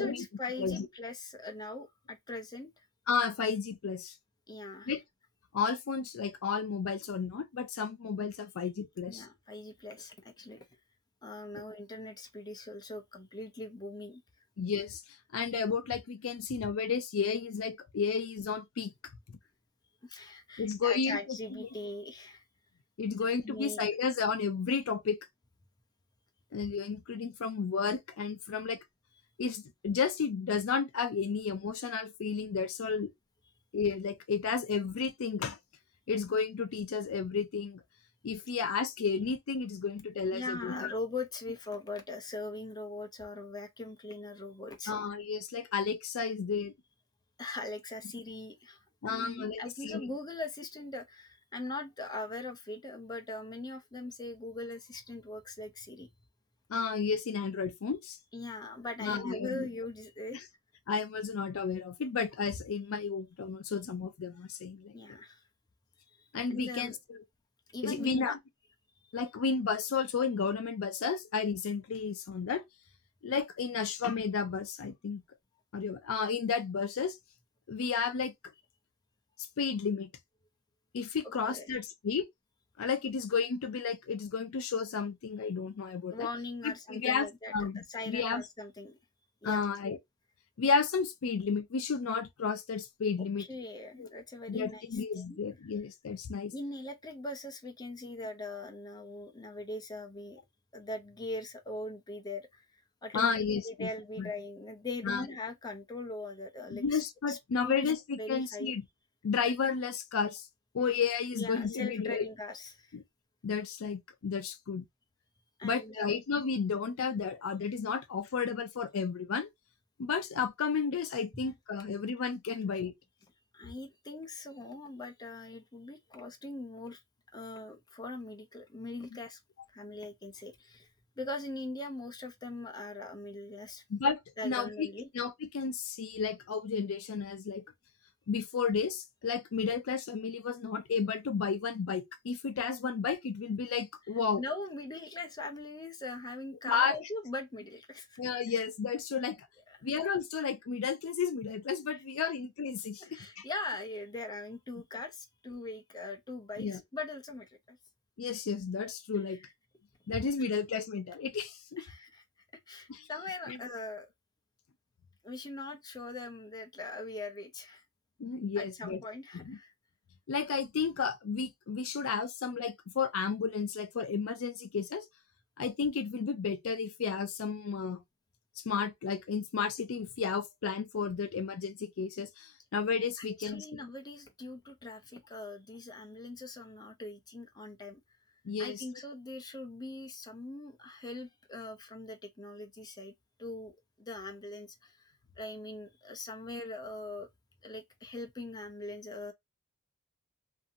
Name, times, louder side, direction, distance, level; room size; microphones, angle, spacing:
voice 1, 0.0-2.8 4.5-4.9 9.1-10.7 11.2-14.2 20.0-22.4 23.4-23.9 40.3-44.9 47.4-56.1 58.3-60.4 64.9-65.4 66.2-67.0 67.7-68.4 69.0-69.1 81.2-81.8 86.1-89.0 89.4-89.6 93.4-95.4 96.5-100.4 100.7-107.0 107.3-107.9 108.2-108.7 111.3-113.0 115.6-116.1 123.5-127.0 127.3-129.4 129.7-130.9 131.2-133.8 134.4-135.1 144.4-148.2 148.5-148.6 149.7-149.8 153.0-157.8 161.8-162.2 162.7-164.1 165.2-167.8 168.6-169.7 183.2-188.0 188.6-193.1 193.4-193.7 194.0-197.3 197.6-199.3, left 2 dB, 20° left, 0.5 m, -41 dB
voice 2, 3.1-4.1 4.9-5.0 5.5-9.3 14.6-15.0 15.3-18.9 20.6-21.7 23.0-25.2 26.5-28.8 29.4-33.1 33.7-35.6 36.1-37.8 38.2-40.9 44.9-46.7 49.0-50.1 56.7-58.2 59.0-59.7 60.9-64.9 66.3-67.2 67.8-68.4 69.1-72.6 73.2-75.2 75.7-77.2 77.7-78.3 79.6-80.1 80.9-82.3 82.8-86.3 86.6-88.4 89.4-90.0 90.6-93.4 94.0-94.1 94.5-96.5 103.1-103.9 104.2-104.3 105.0-105.2 106.7-108.8 109.2-110.5 110.7-112.3 112.9-113.0 113.4-114.8 115.6-119.5 120.0-122.9 133.9-134.9 135.1-137.6 138.3-144.4 146.7-147.0 148.2-149.4 149.8-153.0 153.4-153.5 156.6-156.8 158.2-159.4 160.1-161.8 162.9-163.1 163.5-163.6 168.2-169.0 169.3-169.6 170.3-175.1 175.6-178.0 178.6-183.8 188.4-188.8, left 5 dB, 65° left, 0.4 m, -32 dB
2.7 x 2.6 x 2.6 m
head